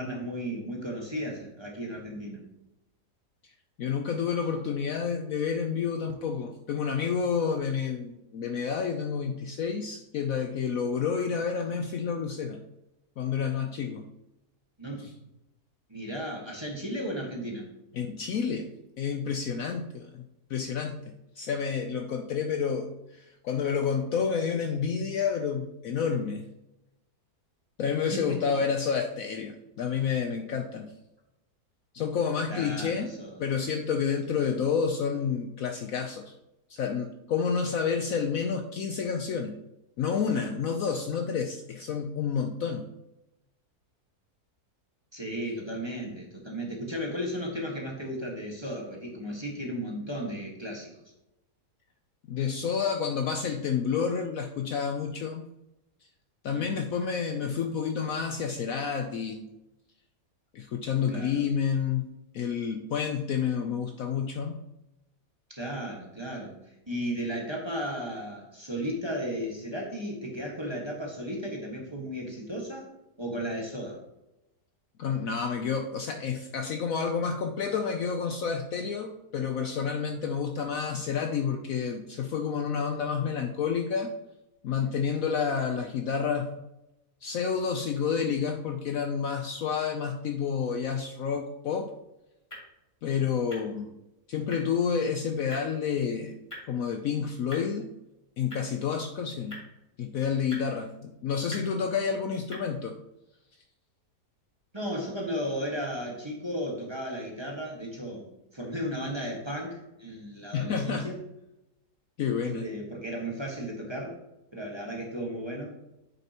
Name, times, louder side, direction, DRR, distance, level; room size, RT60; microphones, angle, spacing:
voice 1, 0.0-2.4 14.8-15.1 15.9-17.7 28.1-28.6 32.5-33.4 45.1-50.9 56.5-56.8 61.1-61.4 65.5-66.6 66.9-72.9 73.2-74.0 104.7-108.3 108.5-111.2 112.4-114.2 114.5-115.7, equal, 15° right, -1 dB, 1.5 m, -35 dB
voice 2, 3.8-12.6 13.2-14.1 17.9-18.7 19.0-20.2 20.5-26.5 27.8-30.8 31.9-33.1 33.4-36.3 36.7-39.6 40.0-42.9 52.3-55.4 56.4-59.5 60.5-62.0 62.3-64.6 75.0-84.1 84.6-86.5 87.2-91.9 93.0-93.9 94.3-96.4 96.7-97.9 98.4-99.6 100.0-102.9 110.5-111.1 112.2-112.7, left 6 dB, 65° left, 5 dB, 1.0 m, -29 dB
sound 1, 91.6-102.9, left 1 dB, 20° left, 3.0 m, -49 dB
8.3 x 6.7 x 2.9 m, 0.90 s
omnidirectional pair, 1.8 m